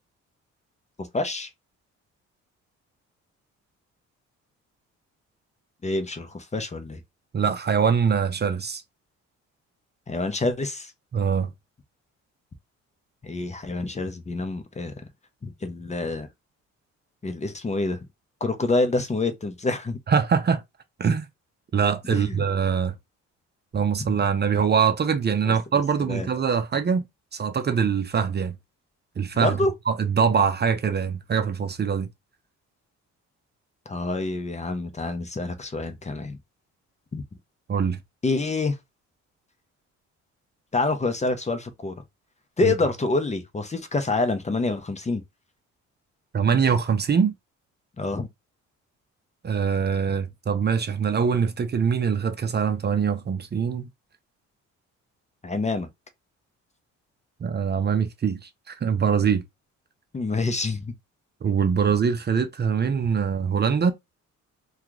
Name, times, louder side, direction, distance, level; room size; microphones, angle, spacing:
voice 1, 1.0-1.5 5.8-7.0 10.1-10.9 13.2-14.9 15.4-16.3 17.2-18.0 18.4-20.0 22.1-22.4 25.5-25.6 26.0-26.3 29.3-29.7 33.9-36.4 37.1-37.2 38.2-38.8 40.7-41.9 42.6-45.2 48.0-48.3 55.4-55.9 60.1-60.9, left 3 dB, 25° left, 0.7 m, -27 dB
voice 2, 7.3-8.8 11.1-11.5 20.1-20.6 21.0-21.2 21.7-22.9 23.7-27.0 27.3-28.5 29.2-29.6 29.9-32.1 37.7-38.0 42.6-42.7 46.3-47.3 49.4-53.9 57.4-58.4 58.7-59.4 61.4-63.9, right 6 dB, 35° right, 0.6 m, -23 dB
2.9 x 2.4 x 3.7 m
cardioid pair, 90°, 30 cm